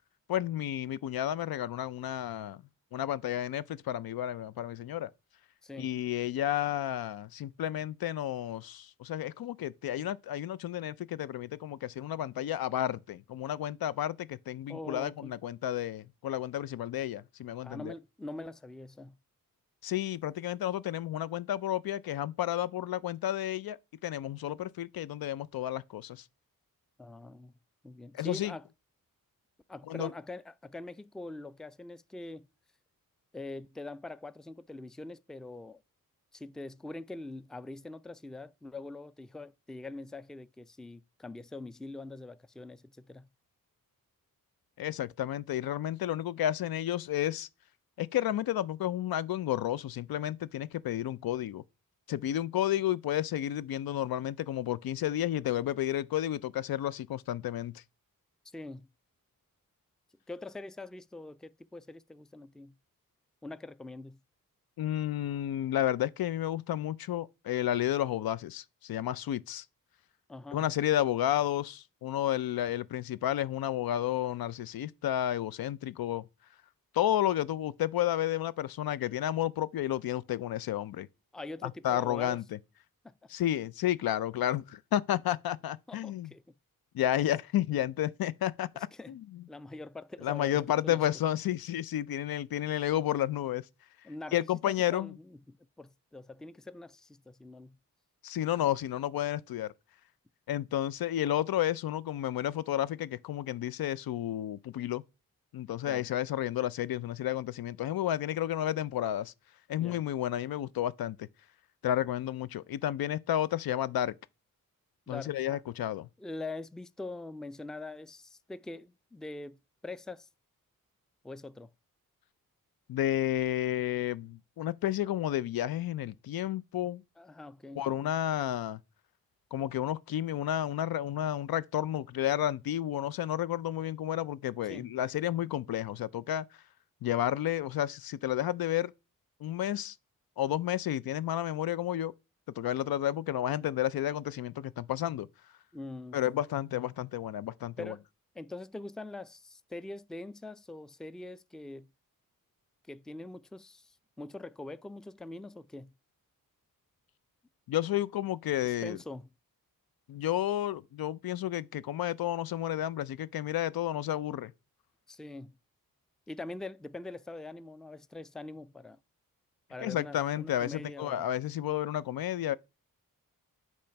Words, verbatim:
Pues mi, mi cuñada me regaló una, una, una pantalla de Netflix para mí y para, para mi señora. Sí. Y ella simplemente nos, o sea, es como que te, hay una, hay una opción de Netflix que te permite como que hacer una pantalla aparte, como una cuenta aparte que esté vinculada con Ok. la cuenta de, con la cuenta principal de ella, si me hago Ah, no entender. me, no me la sabía esa. Sí, prácticamente nosotros tenemos una cuenta propia que es amparada por la cuenta de ella y tenemos un solo perfil que es donde vemos todas las cosas. Ah, muy bien. Eso Sí, sí, a- a- perdón, cuando, acá, acá en México lo que hacen es que eh, te dan para cuatro o cinco televisiones, pero si te descubren que el- abriste en otra ciudad, luego, luego te llega, te llega el mensaje de que si cambiaste de domicilio, andas de vacaciones, etcétera. exactamente, y realmente lo único que hacen ellos es, es que realmente tampoco es un, algo engorroso, simplemente tienes que pedir un código. Se pide un código y puedes seguir viendo normalmente como por quince días y te vuelve a pedir el código y toca hacerlo así constantemente. Sí. ¿Qué otras series has visto? ¿Qué tipo de series te gustan a ti? Una que recomiendes. Mm, la verdad es que a mí me gusta mucho eh, La Ley de los Audaces, se llama Suits. Es una Ajá. serie de abogados, uno, el, el principal es un abogado narcisista, egocéntrico, todo lo que tú, usted pueda ver de una persona que tiene amor propio, ahí lo tiene usted con ese hombre, Hay otro tipo hasta de abogados. arrogante. Sí, sí, claro, claro. Ok. Ya, ya, ya entendí. Es que la mayor parte de los La abogados mayor que parte pues conozco, son, sí, sí, sí, tienen el, tienen el ego por las nubes. Y el narcisistas sí compañero, son, por- o sea, tienen que ser narcisistas, si no. si no, no, si no, no pueden estudiar. Entonces, y el otro es uno con memoria fotográfica, que es como quien dice su pupilo. Entonces ahí Ya, se va desarrollando la serie, es una serie de acontecimientos. Es muy buena, tiene creo que nueve temporadas. Es muy, ya. muy buena, a mí me gustó bastante. Te la recomiendo mucho. Y también esta otra se llama Dark. No sé si la Dark. hayas escuchado. ¿La has visto mencionada? ¿Es de que de presas o es otro? De una especie como de viajes en el tiempo Ajá, ok. por una, como que unos químicos, una, una, re- una- un reactor nuclear antiguo, no sé, no recuerdo muy bien cómo era porque pues Sí, la serie es muy compleja, o sea, toca llevarle, o sea, si, si te la dejas de ver un mes o dos meses y tienes mala memoria como yo, te toca verla otra vez porque no vas a entender la serie de acontecimientos que están pasando, pero es mm, bastante, es bastante buena, es bastante pero buena. entonces ¿te gustan las series densas o series que, que tienen muchos, muchos recovecos, muchos caminos o qué? Yo soy como que, Suspenso. yo, yo pienso que que come de todo no se muere de hambre, así que el que mira de todo no se aburre. Sí. Y también de- depende del estado de ánimo, ¿no? A veces traes ánimo para, para ver una, Exactamente, una a veces comedia tengo, a o... veces sí puedo ver una comedia,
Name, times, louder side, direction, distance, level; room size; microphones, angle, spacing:
voice 1, 0.3-2.6 2.9-5.1 5.8-17.9 19.8-26.2 28.1-28.5 29.9-30.1 44.8-47.5 48.0-51.6 52.1-57.8 64.8-69.6 70.5-76.3 76.9-81.1 81.6-82.6 83.3-86.3 86.9-89.4 90.2-93.6 94.3-95.1 98.2-99.7 100.5-105.0 105.5-109.3 109.7-111.3 111.8-114.2 115.1-116.1 122.9-127.0 127.8-128.8 129.5-136.4 137.0-138.9 139.4-140.0 140.4-142.1 142.6-145.3 146.1-147.9 157.7-159.0 160.1-164.5 169.8-172.6, left 12 dB, 85° left, 0.5 m, -31 dB
voice 2, 5.6-5.9 14.7-15.3 17.6-19.2 27.0-27.5 27.8-28.7 29.7-32.5 33.3-35.8 36.3-43.3 58.5-58.9 60.3-62.8 63.4-64.2 70.3-70.6 81.3-82.4 83.0-83.3 85.9-86.4 88.7-89.2 89.5-91.0 94.0-97.8 105.9-106.1 109.8-110.0 115.1-115.6 116.2-120.3 121.2-121.7 127.2-127.9 134.7-134.9 145.7-146.2 147.8-148.0 148.3-151.9 152.9-155.9 158.6-159.3 165.1-165.6 166.3-169.0 169.7-171.3, left 2 dB, ahead, 0.3 m, -43 dB
8.5 x 3.1 x 5.7 m
cardioid pair, 65°, 35 cm